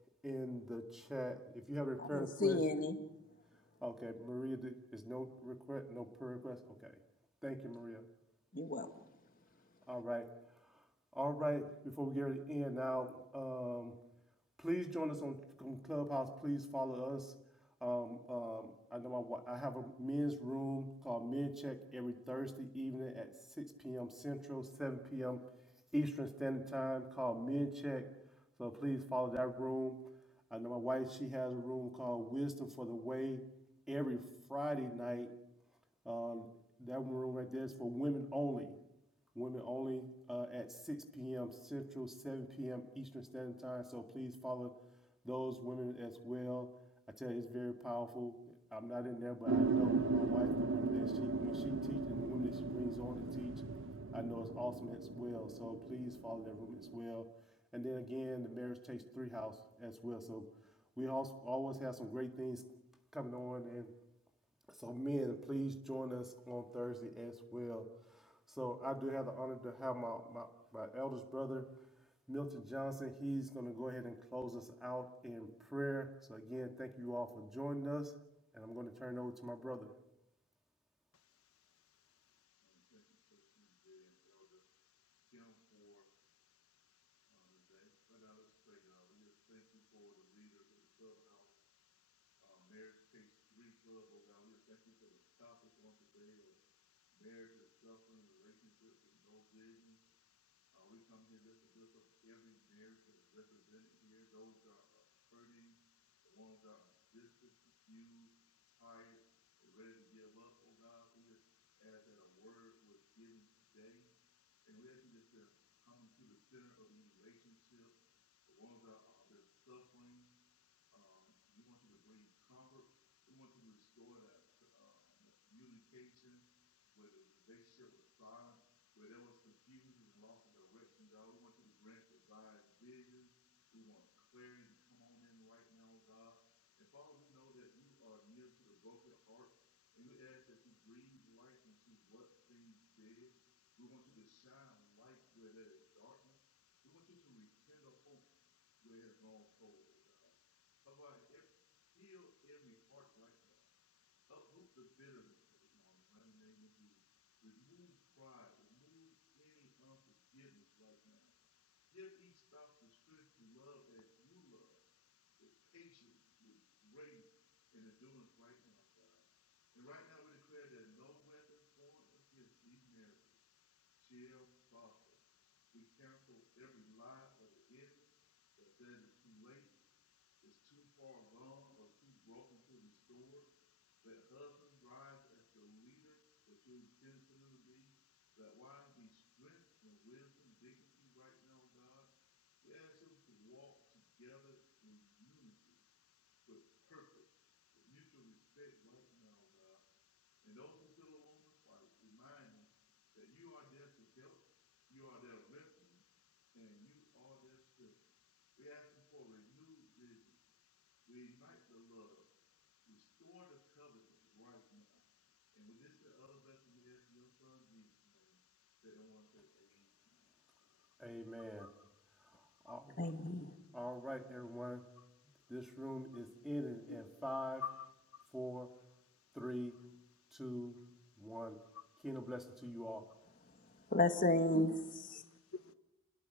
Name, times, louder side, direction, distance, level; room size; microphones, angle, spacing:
voice 1, 0.2-2.6 3.8-7.0 7.4-8.1 9.9-10.3 10.6-10.8 11.1-13.9 14.6-17.3 17.8-25.5 25.9-28.1 28.6-30.0 30.5-33.5 33.9-35.3 36.0-36.5 36.8-38.8 39.4-44.8 45.2-46.8 47.1-53.6 54.1-57.3 57.7-60.5 61.0-62.6 63.1-63.9 64.7-71.7 72.3-78.2 78.5-79.9 221.0-221.7 222.3-222.9 223.7-224.9 225.5-227.6 228.3-228.7 229.3-229.8 230.3-230.8 231.2-231.6 232.0-233.1, equal, ahead, 2.0 m, -42 dB
voice 2, 2.1-3.0 8.5-8.9 223.0-223.5 233.9-235.2, left 2 dB, 40° left, 2.0 m, -33 dB
sound 1, 49.5-56.9, right 3 dB, 65° right, 0.9 m, -37 dB
voice 3, 88.1-89.0 89.5-89.6 89.9-90.1 90.4-90.5 91.0-91.1 92.7-93.2 93.6-94.8 95.4-95.6 95.8-96.4 97.2-97.5 97.8-98.2 99.3-99.9 100.8-101.9 102.2-102.9 103.4-103.5 103.7-104.7 105.3-105.7 106.4-106.8 107.1-107.3 107.9-108.2 108.8-109.2 109.8-110.5 110.8-111.4 111.8-112.7 113.2-113.4 113.8-114.0 114.7-115.5 115.9-116.0 116.5-117.3 117.7-117.9 118.6-119.0 119.7-120.2 121.1-121.2 121.7-121.8 122.1-122.2 122.5-122.8 123.3-124.3 125.5-126.4 127.0-127.2 127.5-127.9 128.2-128.5 129.0-129.3 129.7-129.8 130.2-130.9 131.1-131.5 131.8-132.0 132.3-133.3 133.7-134.0 134.3-134.7 135.0-136.3 136.9-138.5 138.8-139.5 140.0-140.4 140.9-141.6 142.1-142.7 143.0-143.3 143.8-144.7 145.0-146.2 146.9-148.2 148.8-149.8 151.0-151.4 152.0-153.3 154.3-155.2 156.4-156.7 157.4-157.9 158.2-158.5 158.9-159.1 159.4-159.5 159.8-160.0 160.3-160.5 160.8-160.9 161.9-162.2 162.5-162.7 163.1-164.0 164.4-164.6 165.7-165.9 166.9-167.2 167.7-168.6 169.8-171.4 171.8-172.0 172.4-173.1 174.1-174.4 174.7-174.9 175.7-177.9 178.8-179.6 180.7-182.8 183.1-183.4 184.0-185.2 185.6-186.2 186.7-187.8 188.4-189.1 189.4-189.6 189.8-190.3 190.6-190.7 191.2-192.0 192.6-193.0 193.4-193.7 194.2-194.5 194.9-195.0 195.4-195.5 196.5-196.6 196.9-197.1 197.9-199.0 199.6-199.7 200.5-201.3 201.7-201.8 202.1-202.5 203.2-203.9 204.2-204.4 204.9-205.7 206.6-207.4 207.8-207.9 208.6-210.1 211.1-212.1 213.2-214.0 214.4-214.8 215.6-217.8 218.8-219.2 221.6-221.7 222.7-222.8 226.9-227.0 227.6-227.9, left 4 dB, 90° left, 1.3 m, -59 dB
29.0 x 20.0 x 6.7 m
head